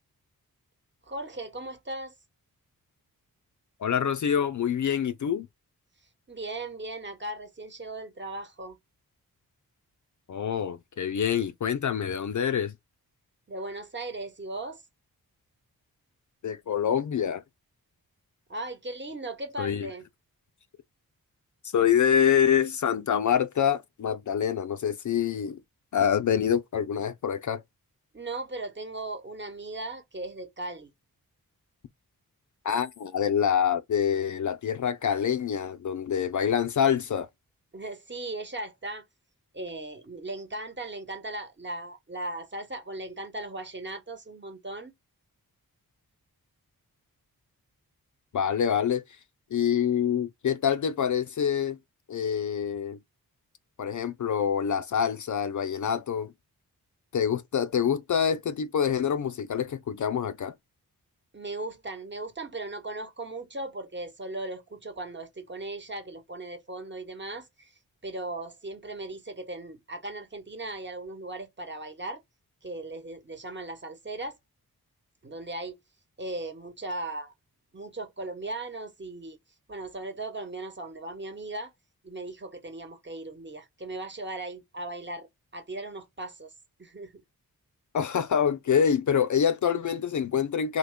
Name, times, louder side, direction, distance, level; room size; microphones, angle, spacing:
voice 1, 1.0-2.1 6.3-8.8 13.5-14.8 18.5-20.0 28.1-30.9 37.7-39.0 39.5-44.9 61.3-67.7 68.0-72.2 72.6-74.4 75.2-75.8 76.2-77.3 77.7-79.4 79.7-81.7 82.0-85.3 85.5-86.5 86.8-87.2, right 2 dB, 30° right, 1.1 m, -37 dB
voice 2, 3.8-5.5 10.3-12.7 16.4-17.4 19.6-19.9 21.7-25.6 25.9-27.6 32.6-37.3 48.3-49.0 49.5-51.8 52.1-53.0 53.8-56.3 57.1-60.5 87.9-90.8, left 8 dB, 55° left, 0.5 m, -26 dB
3.2 x 2.2 x 3.6 m
cardioid pair, 55°, 36 cm